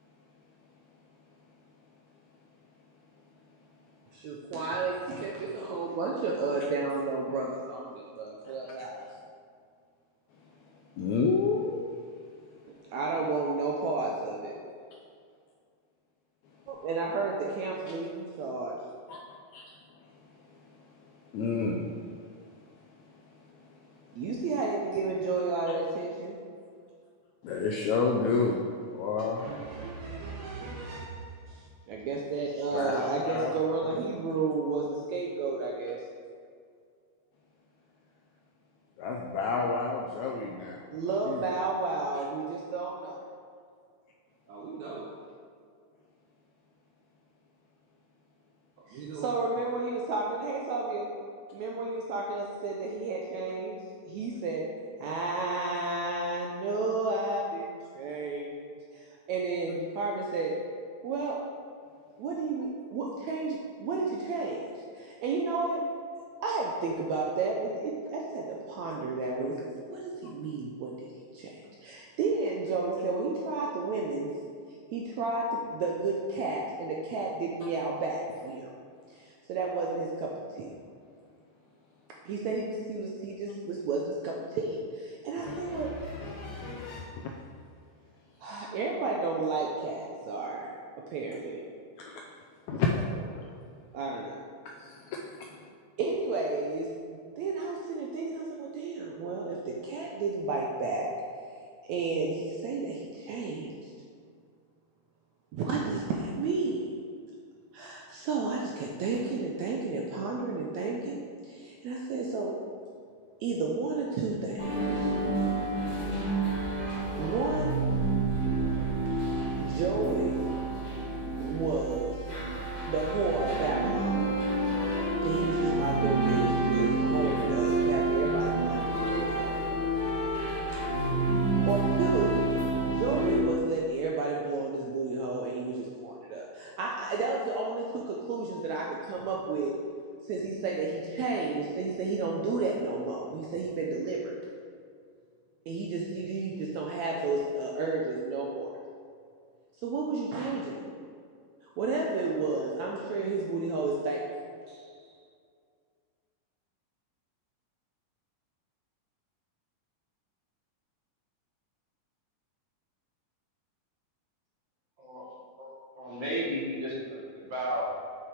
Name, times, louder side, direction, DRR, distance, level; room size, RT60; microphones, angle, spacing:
voice 1, 4.1-9.0 12.7-14.5 16.7-18.8 24.1-26.4 28.2-28.3 29.4-36.0 40.9-43.2 44.5-45.2 48.8-51.1 51.5-53.8 54.1-54.7 55.0-58.6 58.9-60.7 61.0-61.4 62.2-64.7 64.9-65.9 66.4-74.3 74.9-78.7 79.5-80.7 82.2-85.9 88.4-90.7 91.1-91.7 93.3-93.4 93.9-94.4 96.0-96.9 97.4-101.1 101.9-103.9 105.5-106.8 107.7-112.6 113.4-115.1 117.2-117.8 119.1-120.5 121.4-122.3 122.9-124.3 125.2-129.6 130.8-130.9 131.6-132.5 132.9-139.8 140.3-144.3 145.7-148.7 149.8-150.8 151.8-154.2 154.7-154.9, right 3 dB, 75° right, -1 dB, 1.8 m, -32 dB
voice 2, 11.0-11.9 19.1-19.6 20.5-20.6 21.2-22.2 22.5-22.6 23.3-24.2 27.4-29.5 32.7-34.0 39.0-40.9 41.2-41.5 42.1-42.2 85.4-87.4 92.0-92.2 92.7-92.9 94.6-95.7, left 4 dB, 80° left, 0 dB, 1.7 m, -31 dB
sound 1, 114.6-133.4, right 2 dB, 15° left, 1.5 m, -29 dB
voice 3, 166.0-167.8, equal, 40° right, -6 dB, 2.0 m, -33 dB
8.3 x 6.2 x 4.7 m, 2.2 s
omnidirectional pair, 3.8 m